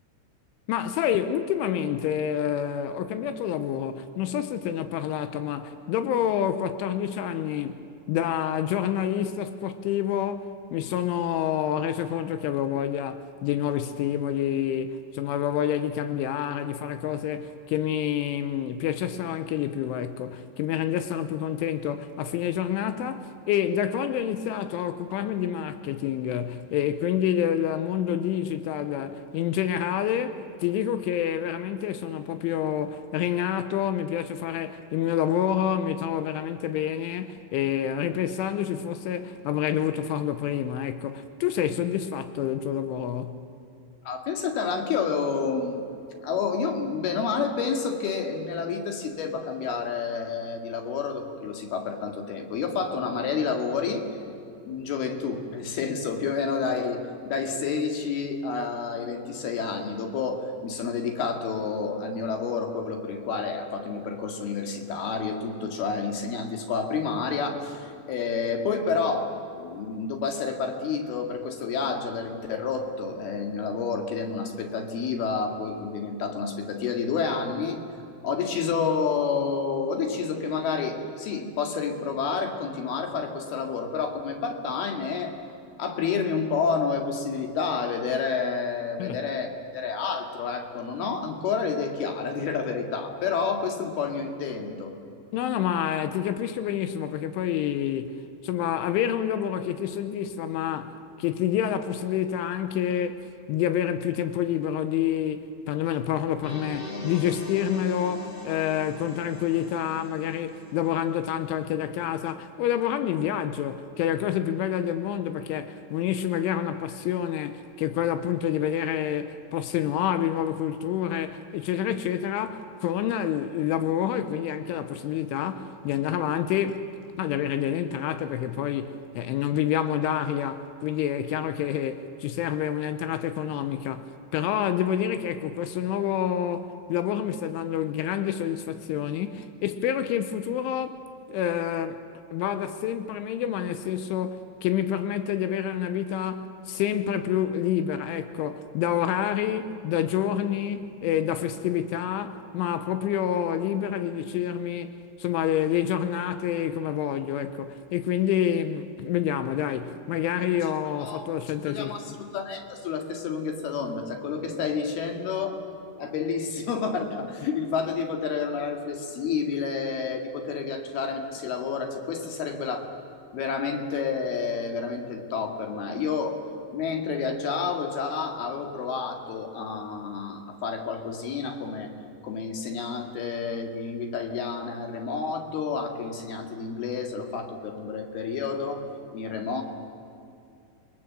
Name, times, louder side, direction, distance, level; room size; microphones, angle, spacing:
voice 1, 0.7-7.8 8.1-43.4 89.0-89.2 95.3-98.1 98.4-126.9 127.2-134.1 134.3-141.0 141.3-142.0 142.3-162.0, left 10 dB, 85° left, 3.3 m, -28 dB
voice 2, 44.1-45.9 46.2-54.0 54.7-77.8 78.2-85.3 85.8-95.0 161.0-161.2 161.7-165.6 166.0-172.9 173.3-176.4 176.7-181.9 182.2-188.8 189.1-189.6, left 5 dB, 60° left, 3.6 m, -29 dB
sound 1, 106.4-111.3, left 3 dB, 35° left, 3.4 m, -40 dB
28.5 x 22.5 x 7.5 m
omnidirectional pair, 5.5 m